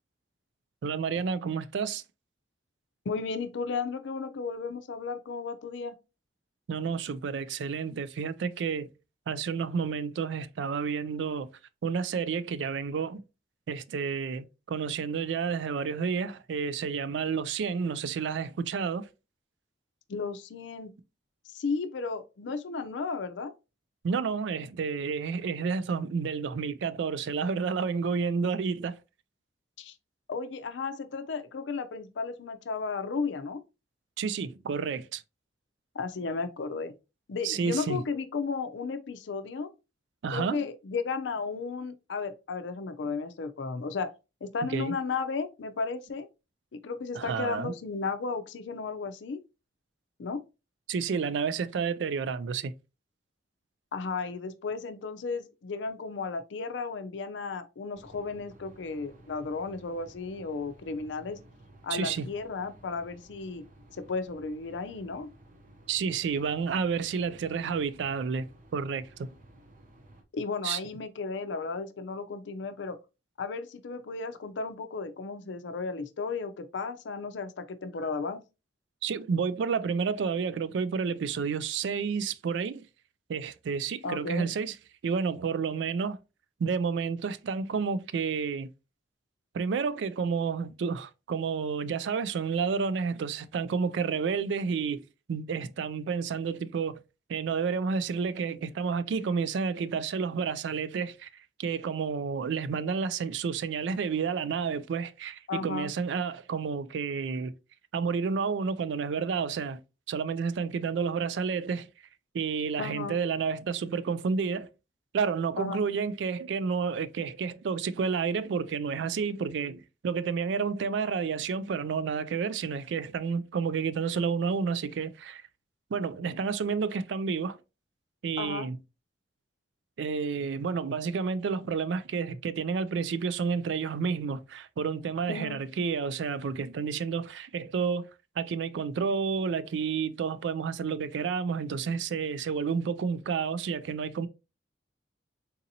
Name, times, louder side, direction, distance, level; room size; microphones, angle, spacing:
voice 1, 0.8-2.0 6.7-8.9 9.3-11.5 11.8-13.2 13.7-19.1 24.0-29.0 34.2-35.2 37.4-38.0 40.2-40.6 44.7-44.9 47.1-47.7 50.9-52.7 61.9-62.3 65.9-68.5 68.7-69.1 70.6-70.8 79.0-82.9 83.3-84.7 85.0-86.2 86.6-88.7 89.5-95.0 95.3-97.0 97.3-101.3 101.6-107.5 107.9-109.8 110.1-111.9 112.3-114.7 115.1-125.4 125.9-127.6 128.2-128.8 130.0-138.1 138.4-144.3, right 5 dB, 80° right, 0.3 m, -30 dB
voice 2, 3.1-6.0 20.1-20.9 21.5-23.5 29.8-29.9 30.3-33.6 35.9-36.9 37.3-39.7 40.3-44.1 44.4-46.3 46.7-49.4 50.2-50.4 53.9-61.4 61.8-63.7 64.0-65.3 70.3-73.0 73.4-78.4 84.0-84.5 105.5-105.9 112.8-113.2 115.6-115.9 128.4-128.7 135.3-135.6, left 4 dB, 85° left, 0.5 m, -34 dB
sound 1, 57.9-70.2, right 1 dB, 45° right, 0.7 m, -55 dB
3.9 x 2.6 x 2.7 m
head